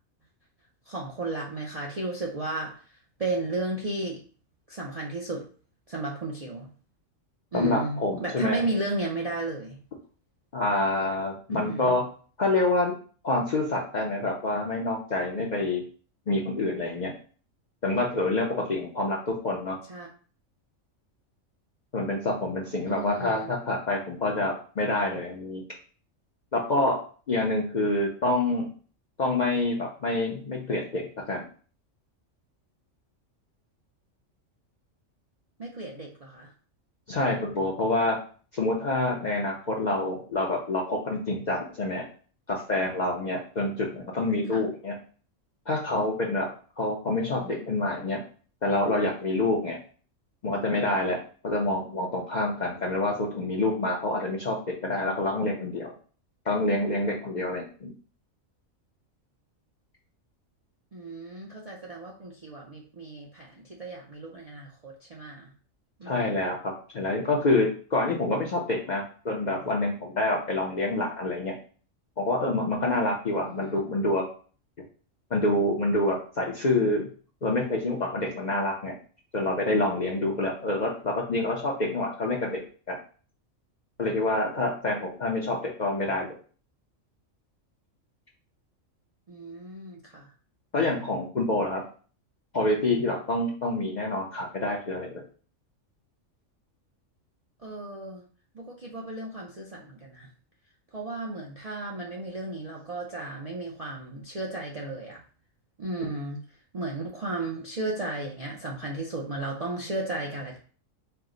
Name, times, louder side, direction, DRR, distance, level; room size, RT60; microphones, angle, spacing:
voice 1, 0.9-2.7 3.2-4.2 4.7-5.4 5.9-6.7 7.5-9.8 11.5-12.0 19.9-20.1 22.9-23.5 35.6-36.5 44.5-44.6 47.3-47.6 60.9-65.5 66.0-66.4 73.5-73.8 89.3-90.3 90.9-91.1 97.6-98.2 98.5-100.3 100.9-105.2 105.8-106.4 106.7-110.6, right 2 dB, 45° right, -2 dB, 0.5 m, -34 dB
voice 2, 7.5-8.7 10.5-12.0 12.4-12.9 13.2-15.8 16.3-17.1 17.8-19.8 21.9-25.6 26.5-27.0 27.3-28.7 29.2-31.4 37.1-38.2 38.5-42.0 42.5-44.9 45.7-46.5 46.8-48.2 48.6-49.8 50.4-55.9 56.5-57.9 66.1-71.5 72.2-74.2 75.3-77.1 77.4-78.9 79.3-82.6 82.9-83.0 84.0-86.3 90.7-91.8 92.5-95.2, left 2 dB, 50° left, -1 dB, 0.6 m, -27 dB
4.5 x 2.1 x 3.7 m, 0.41 s
omnidirectional pair, 1.4 m